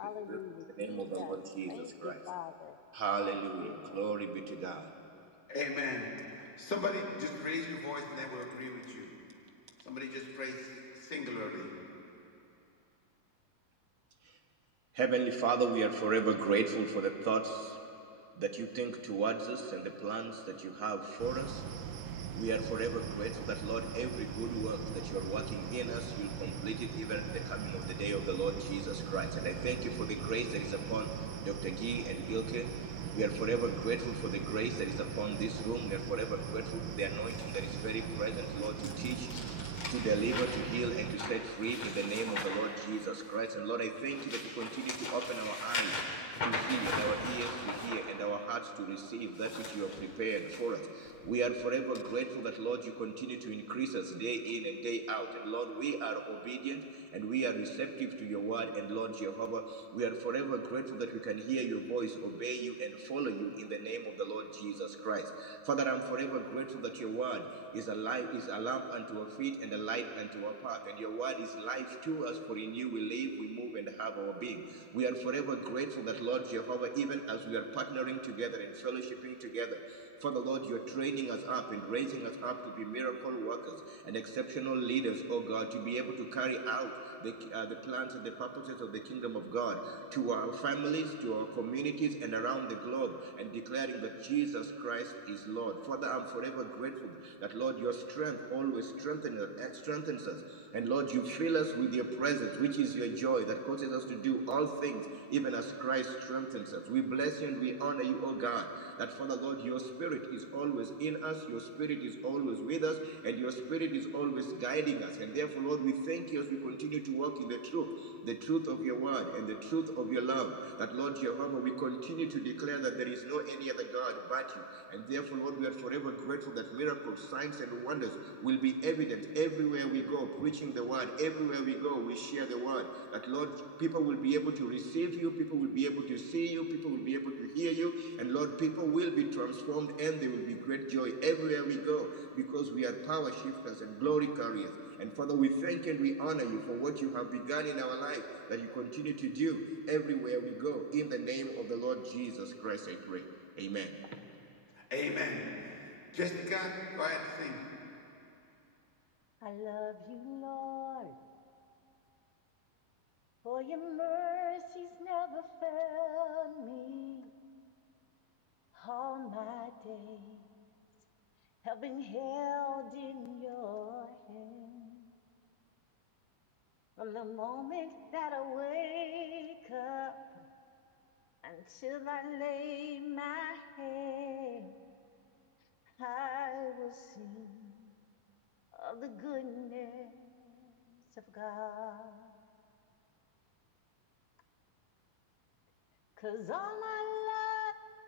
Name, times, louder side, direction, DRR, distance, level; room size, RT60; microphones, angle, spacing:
voice 1, 0.0-1.4 1.7-2.7 3.2-4.0 159.4-161.2 163.4-167.3 168.7-170.7 171.6-175.1 177.0-180.5 181.4-184.8 186.0-187.9 188.7-191.0 191.3-192.4 196.2-197.7, left 12 dB, 70° left, 10 dB, 1.8 m, -40 dB
voice 2, 0.8-1.7 2.0-2.2 2.9-4.8 14.9-17.8 18.4-21.6 22.3-31.1 31.4-32.7 33.1-39.6 39.9-46.0 46.4-133.5 133.8-149.6 149.9-153.2 153.6-153.9, right 5 dB, 45° right, 4 dB, 1.9 m, -35 dB
voice 3, 5.5-6.1 6.4-9.1 9.9-11.7 154.8-155.5 156.1-156.7 157.0-157.6, left 3 dB, 30° left, -2 dB, 4.0 m, -37 dB
sound 1, 21.2-41.2, right 8 dB, 80° right, 2.7 m, -40 dB
sound 2, 37.3-43.4 43.9-48.0 49.2-50.6 51.1-51.3 52.0-52.1, left 2 dB, 50° left, 4.9 m, -40 dB
24.0 x 24.0 x 9.5 m, 2.7 s
omnidirectional pair, 3.9 m